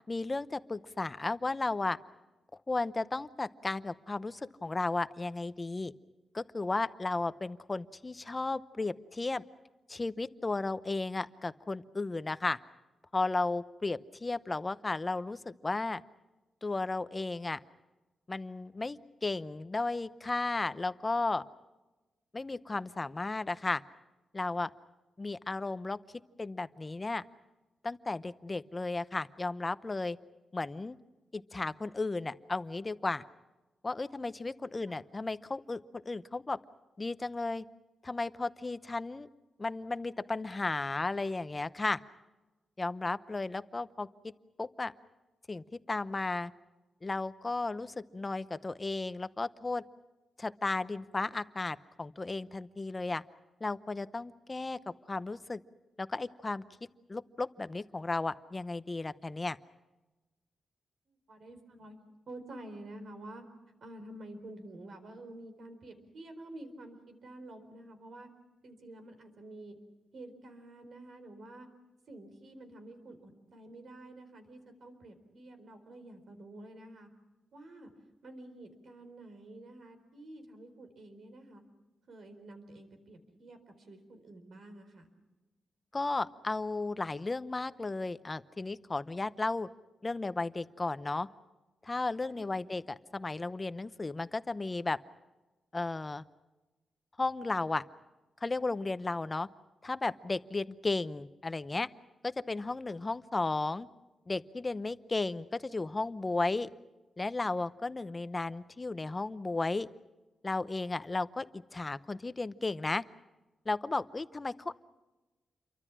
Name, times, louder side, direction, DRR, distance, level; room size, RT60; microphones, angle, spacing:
voice 1, 0.1-2.0 2.7-5.9 6.3-9.4 9.9-12.6 13.1-16.0 16.6-17.6 18.3-21.4 22.3-23.8 24.3-24.7 25.2-26.0 26.4-27.2 27.8-30.2 30.5-31.0 31.3-33.2 33.8-35.8 36.0-36.6 37.0-37.6 38.0-39.3 39.6-42.0 42.8-44.1 44.6-44.9 45.5-46.5 47.0-49.8 50.4-53.2 53.6-54.8 55.1-55.6 56.0-56.6 57.1-59.6 85.9-89.7 90.0-91.3 91.8-95.0 95.7-96.2 97.2-97.8 98.4-99.5 99.8-101.9 102.2-103.9 104.3-106.7 107.2-109.9 110.4-113.0 113.7-114.8, left 3 dB, 25° left, 14 dB, 0.8 m, -34 dB
voice 2, 61.1-63.4 63.8-68.3 68.6-69.8 70.1-71.7 72.1-77.1 77.5-77.9 78.2-81.6 82.1-85.0 92.3-92.8, right 1 dB, 60° right, 8 dB, 4.3 m, -49 dB
29.0 x 24.0 x 6.2 m, 1.1 s
wide cardioid pair, 120°, 0 cm